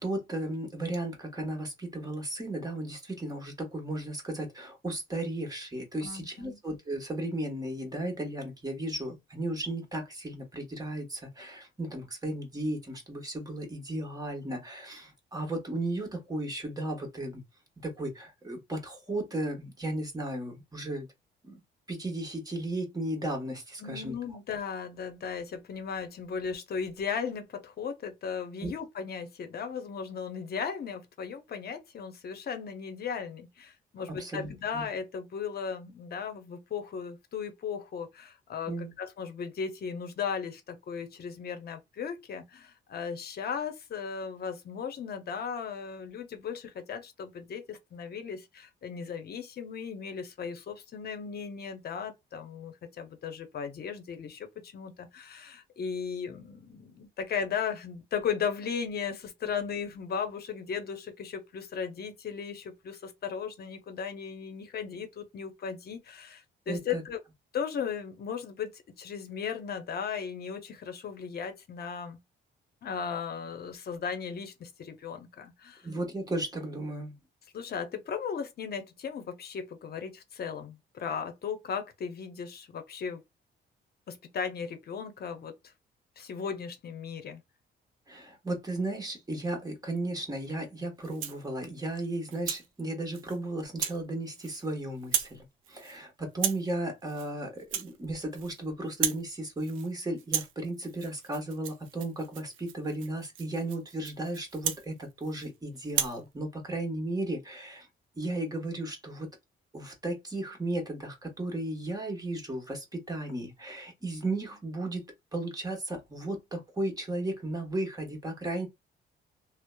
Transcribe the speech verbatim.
тот, эм, вариант, как она воспитывала сына, да, он действительно уже такой, можно сказать, устаревший. То есть сейчас Мгм. вот, э, современные, да, итальянки, я вижу, они уже не так сильно придираются, ну, там, к своим детям, чтобы всё было идеально. А вот у неё такой ещё, да, вот, э, такой, э, подход, э, я не знаю, уже м пятидесятилетней давности, скажем так. Ну да, да-да, я тя понимаю. Тем более, что идеальный подход- это в М. её понятии, да, возможно, он идеальный, а в твоём понятии он совершенно не идеальный. Может быть, тогда Абсолютно. это было, да, в эпоху в ту эпоху, а, как М. раз, может быть, дети и нуждались в такой чрезмерной опеке. А щас, э, возможно, да, э, люди больше хотят, чтобы дети становились, э, независимые, имели свои собственное мнение, да, там, хотя бы даже по одежде или ещё почему-то. И, м, такая, да, такое давление со стороны бабушек, дедушек, ещё плюс родители, ещё плюс осторожно, никуда не не ходи, тут не упади. То есть Это это да. тоже может быть чрезмерно, да, и не очень хорошо влиять на, а, создание личности ребёнка. Вот я тоже так думаю. Слушай, а ты пробовала с ней на эту тему вообще поговорить в целом? Про то, как ты видишь вообще воспитание ребёнка вот в сегодняшнем мире? Вот ты знаешь, я, э, конечно, я я пробовала. Я ей, знаешь, я даже пробовала сначала донести свою мысль. Потом я, а, э, вместо того, чтобы просто донести свою мысль, я, в принципе, рассказывала о том, как воспитывали нас. И я не утверждаю, что вот это тоже идеал. Но, по крайней мере, я ей говорю, что вот в таких методах, которые я вижу в воспитании, из них будет получаться вот такой человек на выходе. По крайней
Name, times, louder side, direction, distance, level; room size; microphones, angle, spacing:
voice 1, 0.0-17.4 17.8-21.1 21.4-21.6 21.9-24.2 28.6-28.7 34.1-34.8 38.7-38.9 66.7-67.0 75.8-77.1 88.1-107.9 108.2-109.3 109.7-115.1 115.3-118.7, right 1 dB, 20° right, 1.1 m, -35 dB
voice 2, 6.0-6.6 23.8-67.2 67.5-72.2 72.8-75.9 77.5-83.2 84.1-85.7 86.2-87.4, left 6 dB, 50° left, 0.7 m, -36 dB
Rattle (instrument), 91.0-91.5 92.0-92.7 93.1-93.4 93.8-94.0 94.3-94.7 95.0-95.4 95.6-96.0 96.3-96.7 97.1-97.3 97.6-98.6 98.9-99.3 99.6-99.9 100.2-105.5 105.9-106.2, right 10 dB, 90° right, 0.5 m, -35 dB
2.8 x 2.0 x 2.2 m
cardioid pair, 90°, 20 cm